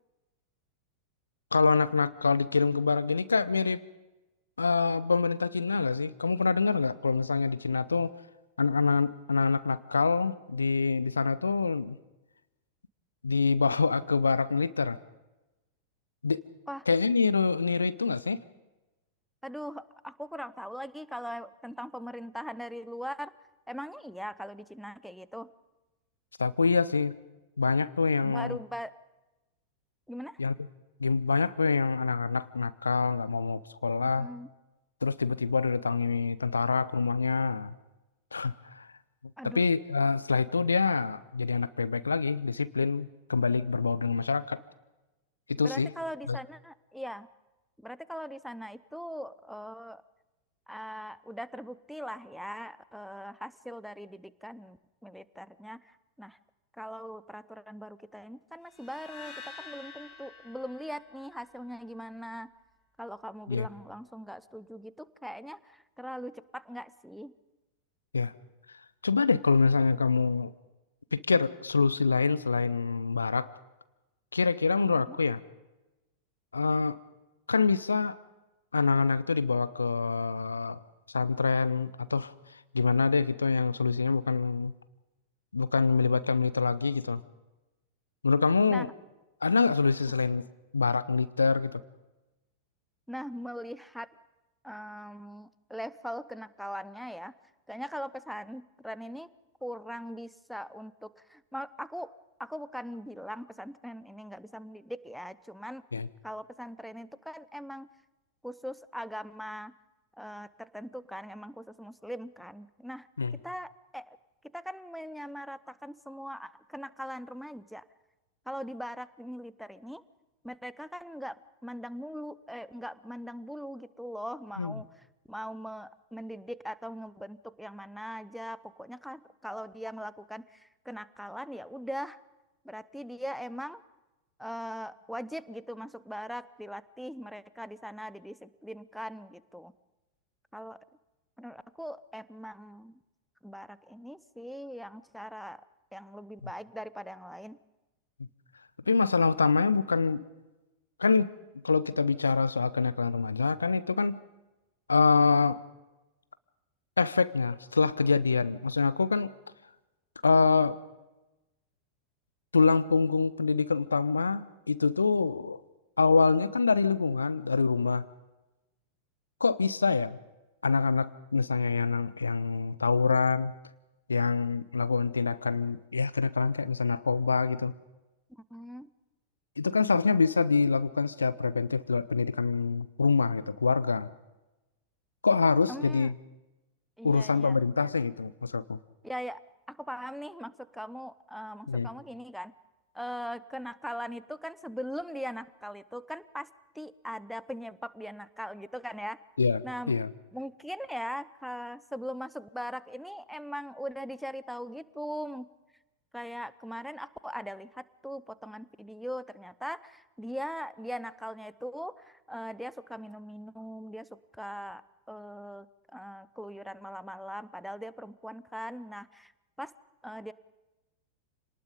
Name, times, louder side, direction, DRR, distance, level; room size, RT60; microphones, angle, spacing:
voice 1, 1.5-3.8 4.6-8.1 8.6-12.0 13.2-15.0 16.2-16.4 16.9-18.4 26.4-27.1 27.6-28.6 30.4-30.5 31.0-34.3 35.0-37.7 38.3-38.9 39.5-44.6 45.5-45.9 46.3-46.4 63.5-63.7 68.1-68.3 69.0-70.5 71.1-73.5 74.3-75.4 76.5-77.0 77.5-78.2 78.7-80.8 81.1-82.3 82.7-84.7 85.5-87.2 88.2-88.9 89.4-90.5 90.7-91.8 105.9-106.1 113.2-113.4 124.6-124.8 148.9-150.2 151.0-151.3 151.6-154.2 154.9-155.6 157.0-159.3 160.2-160.8 162.5-165.6 166.0-168.0 169.4-170.2 170.6-173.5 174.1-177.7 179.6-184.1 185.2-186.1 187.0-188.8 191.7-191.9 199.4-199.6 199.9-200.1, left 4 dB, 75° left, 17 dB, 0.6 m, -26 dB
voice 2, 19.4-23.3 23.7-25.5 28.2-28.9 30.1-30.4 34.2-34.5 39.4-39.6 45.6-47.3 47.8-50.0 50.7-56.4 56.8-62.5 63.0-67.3 74.9-75.2 88.7-88.9 93.1-94.1 94.6-97.3 97.7-99.3 99.6-102.1 102.4-105.8 106.2-107.9 108.4-109.7 110.2-113.1 113.4-114.2 114.5-117.8 118.5-120.0 120.4-132.2 132.6-133.8 134.4-139.7 140.5-140.8 141.4-143.0 143.4-145.6 145.9-147.6 178.3-178.9 185.7-186.1 187.0-187.6 189.0-189.4 189.7-192.5 192.9-196.5 196.7-199.2 199.6-199.9 200.3-205.5 206.1-214.1 214.3-215.7 215.9-219.3 219.6-219.7 220.0-220.3, equal, ahead, 17 dB, 0.7 m, -40 dB
sound 1, 58.7-61.9, left 5 dB, 40° left, 6.1 m, -48 dB
26.0 x 19.0 x 5.2 m, 1.0 s
figure-of-eight pair, 90°, 0 cm